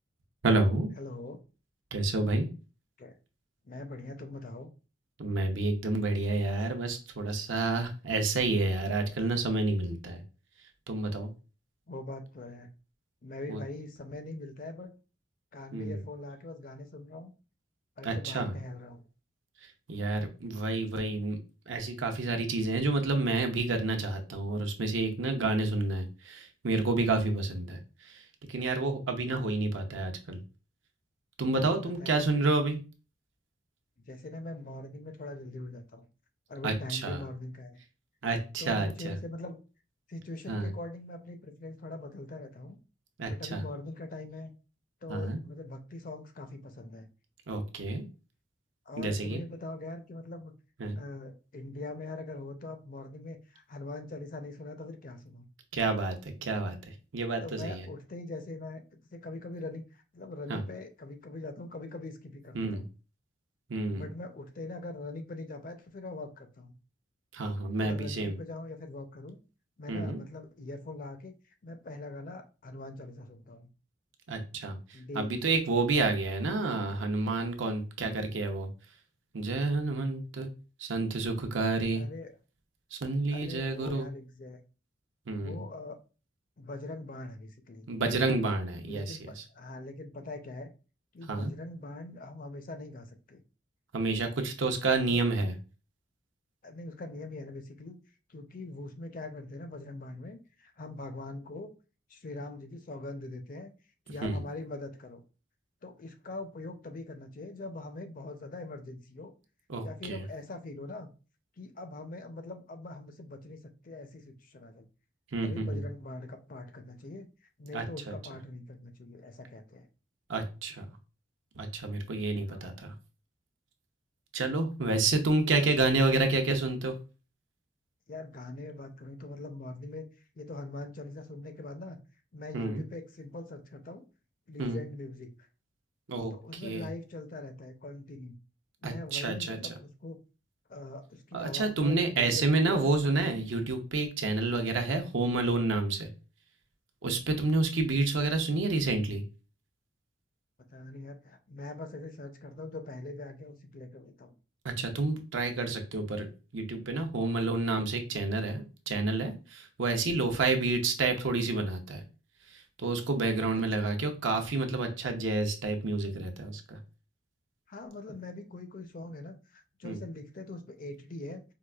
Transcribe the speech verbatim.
Hello. Hello. कैसे हो भाई? क्या? मैं बढ़िया, तुम बताओ। मैं भी एकदम बढ़िया यार, बस थोड़ा सा ऐसा ही है यार, आजकल ना समय नहीं मिलता है। तुम बताओ। वो बात तो है। मैं भी वो भाई, समय नहीं मिलता है, बट कान में हम्म। ईयरफोन लगा के बस गाने सुन रहा हूँ और ऐसे अच्छा। बाहर टहल रहा हूँ। यार वही वही म- ऐसी काफ़ी सारी चीज़ें हैं जो मतलब मैं भी करना चाहता हूँ, और उसमें से एक ना गाने सुनना है। मेरे को भी काफ़ी पसंद है, लेकिन यार वो अभी ना हो ही नहीं पाता है आजकल। तुम बताओ, तुम पता क्या है, सुन रहे हो अभी? जैसे ना मैं मॉर्निंग में थोड़ा जल्दी उठ जाता हूँ और वो टाइम अच्छा। भी मॉर्निंग का है। तो अच्छा मैं फिर अच्छा। से मतलब सिचुएशन के हाँ। अकॉर्डिंग मैं अपनी प्रेफरेंस थोड़ा बदलता रहता हूँ। बट अभी अच्छा। मॉर्निंग का टाइम है, तो हाँ। मुझे भक्ति सॉन्ग्स काफी पसंद है। ओके। और जैसे तुम कि? ये बताओगे यार कि मतलब हाँ। अ, इंडिया में यार अगर हो तो आप मॉर्निंग में हनुमान चालीसा नहीं सुना तो फिर क्या सुना? क्या बात है, क्या बात है, ये बात तो तो मैं सही है। उठते ही जैसे मैं जैसे कभी कभी रनिंग मतलब हाँ। रनिंग पे कभी कभी जाता हूँ, कभी कभी स्किप भी कर देता हुँ, हूँ। हुँ। बट मैं उठते ही ना अगर रनिंग पे नहीं जा पाया तो फिर मैं वॉक करता हूँ। हाँ, हाँ, मैं अगर भी रनिंग सेम। पे जाऊँ या फिर वॉक करूँ, मैं ना हुँ। मतलब ईयरफोन लगा के मैं पहला गाना हनुमान चालीसा सुनता हूँ अच्छा। अभी डेली। तो एक वो भी आ गया है ना, हनुमान कौन क्या करके है वो? जय हनुमंत संत सुखकारी, अरे सुन अरे लीजिए वो गुरु। यार एग्जैक्ट वो हुँ। अ, बजरंग बाण है बेसिकली। बजरंग बाण है, लेकिन यस, प, यस। हाँ लेकिन पता है क्या है कि हाँ, बजरंग बाण हम हमेशा नहीं गा सकते। हमेशा कुछ तो उसका मतलब नियम है। नहीं, उसका नियम ही है ना बेसिकली, क्योंकि वो उसमें क्या करते हैं ना बजरंग बाण में, हम भगवान को श्री राम जी की सौगंध देते हैं कि आप हुँ। हमारी मदद करो। तो इसका उपयोग तभी करना चाहिए जब हमें बहुत ज्यादा इमरजेंसी हो, या फिर ओके। अब ऐसा फील हो ना कि अब हमें अब मतलब अब हमसे बच नहीं सकते, ऐसी सिचुएशन आ जाए, हुँ, तभी हुँ, हुँ। बजरंग बाण का पाठ करना चाहिए। नहीं तो अच्छा, उसका अच्छा। पाठ नहीं करना चाहिए, ऐसा कहते हैं। अच्छा, अच्छा, मेरे को ये नहीं पता हाँ। था। चलो, वैसे तुम क्या-क्या गाने वगैरह क्या-क्या सुनते हो? यार गाने में बात करूँ तो मतलब मॉर्निंग में ये तो हनुमान चालीसा सुनने के बाद ना मैं हुँ, यूट्यूब पे एक सिंपल सर्च करता हूँ, हुँ। Pleasant music. तो उसमें ओके। लाइव चलता रहता है कंटिन्यू। मैं अच्छा, वही अच्छा, मतलब अच्छा। उसको अ, उसकी अच्छा, आवाज को तुमने ऐसे में ना कंटिन्यूअसली वो सुना है, यूट्यूब पे एक चैनल वगैरह है होम अलोन नाम से? उस पे तुमने उसकी बीट्स वगैरह सुनी है रिसेंटली? पता नहीं यार। मैं बस ऐसे सर्च करता हूँ, जो पहले भी आ गया उसी प्ले कर देता हूँ। अच्छा, तुम ट्राई कर सकते हो, पर यूट्यूब पे ना होम अलोन नाम से एक चैनल है चैनल है वो ऐसी लोफाई बीट्स टाइप थोड़ी सी बनाता है। तो उसको बैकग्राउंड में अच्छा। लगा के, और काफ़ी मतलब अच्छा जैज टाइप म्यूजिक रहता है उसका। हाँ मतलब मैं भी कोई कोई सॉन्ग है ना जो हम्म। ऐसे लिखते हैं तो उसपे एच डी है,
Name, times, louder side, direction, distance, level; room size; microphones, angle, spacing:
voice 1, 0.4-0.9 1.9-2.5 5.2-10.2 10.9-11.3 13.5-13.6 15.7-16.0 18.0-18.5 19.9-21.4 21.7-27.8 28.5-30.4 31.4-32.8 36.6-37.2 38.2-39.1 40.5-40.7 43.2-43.6 45.1-45.4 47.5-48.0 49.0-49.4 50.8-51.0 55.7-56.2 56.4-56.8 57.1-57.8 60.5-60.6 62.5-62.8 63.7-64.0 67.3-68.3 69.9-70.2 74.3-74.8 75.1-78.7 79.3-80.5 80.8-82.0 82.9-84.1 85.3-85.6 87.9-89.2 91.3-91.5 93.9-95.5 104.2-104.4 109.7-110.2 115.3-115.8 117.7-118.1 120.3-120.8 121.6-122.9 124.3-126.9 132.5-132.8 134.6-134.8 136.1-136.3 136.6-136.9 138.8-139.6 141.3-146.1 147.0-149.2 154.6-156.3 156.5-162.0 162.8-166.8 169.8-170.0, right 3 dB, 75° right, 0.7 m, -29 dB
voice 2, 1.0-1.4 3.0-3.1 3.6-4.7 11.9-12.7 13.2-14.9 15.5-17.3 18.0-19.0 31.6-32.4 34.1-36.1 36.5-37.8 38.6-39.6 40.1-42.8 43.2-44.5 45.0-47.1 48.9-50.5 51.0-55.5 57.4-62.9 63.9-66.7 67.8-69.4 69.8-71.3 71.6-73.7 74.9-75.5 81.9-82.4 83.3-84.6 85.3-86.0 86.6-87.9 88.9-89.2 89.5-90.7 91.1-93.4 95.1-95.2 96.6-98.0 98.3-101.7 102.1-103.7 104.1-105.2 105.8-109.3 109.8-111.1 111.6-114.9 115.4-117.3 117.6-119.9 122.2-122.8 125.4-126.2 128.1-130.1 130.4-132.0 132.3-134.0 134.5-135.3 136.3-138.4 138.8-140.2 140.7-143.1 150.7-154.3 167.7-171.4, left 2 dB, 45° left, 0.5 m, -42 dB
4.7 x 2.4 x 2.3 m
head